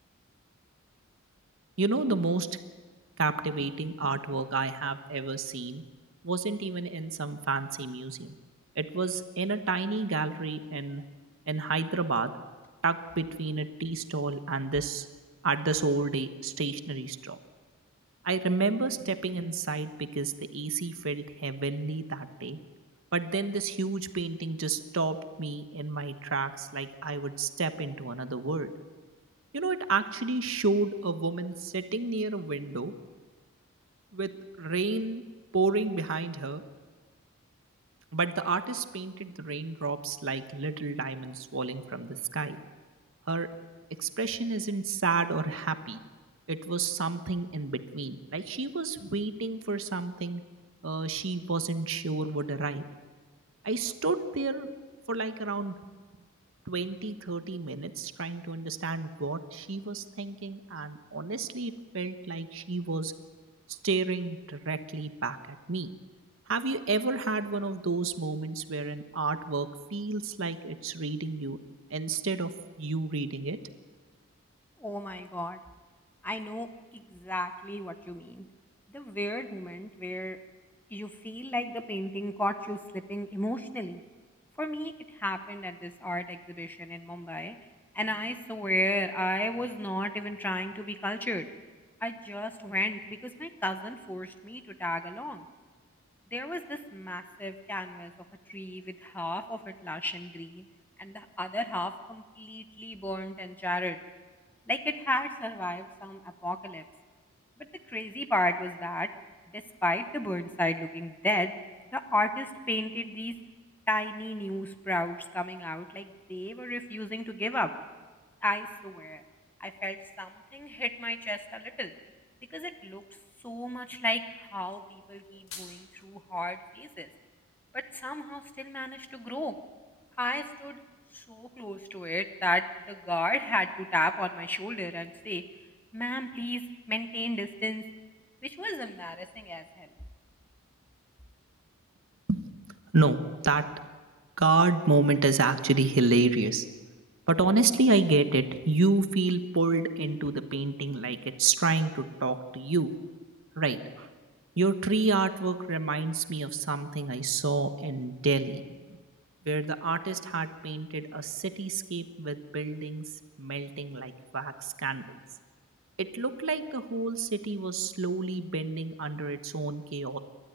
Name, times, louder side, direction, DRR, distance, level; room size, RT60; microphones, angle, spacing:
voice 1, 1.8-2.5 3.2-5.8 6.2-8.4 8.7-11.0 11.5-12.3 12.8-15.1 15.4-17.4 18.2-22.6 23.1-28.7 29.5-32.9 34.1-34.3 34.6-35.2 35.5-36.6 38.1-42.6 43.3-43.5 44.0-46.0 46.5-50.4 50.8-52.8 53.6-54.7 55.1-55.7 56.7-63.1 63.7-65.9 66.5-71.6 71.9-72.5 72.8-73.6 142.3-142.4 142.9-143.7 144.4-146.6 147.3-152.9 153.6-154.1 154.6-158.6 159.4-163.0 163.4-165.2 166.0-170.2, right 3 dB, 70° right, 10 dB, 1.2 m, -29 dB
voice 2, 74.8-75.6 76.2-76.7 76.9-78.4 78.9-80.4 80.9-84.0 84.6-87.6 87.9-91.5 92.0-95.4 96.3-98.1 98.5-100.6 101.0-104.0 104.7-106.8 107.6-109.1 109.5-111.5 111.9-113.3 113.9-117.7 118.4-119.2 119.6-121.9 122.5-123.0 123.4-127.1 127.7-129.5 130.2-130.8 131.1-135.4 135.9-137.8 138.4-139.9, left 1 dB, 10° left, 9 dB, 1.0 m, -33 dB
sound 1, 125.0-126.0, left 4 dB, 80° left, 4.5 m, -47 dB
29.0 x 12.5 x 9.3 m, 1.4 s
head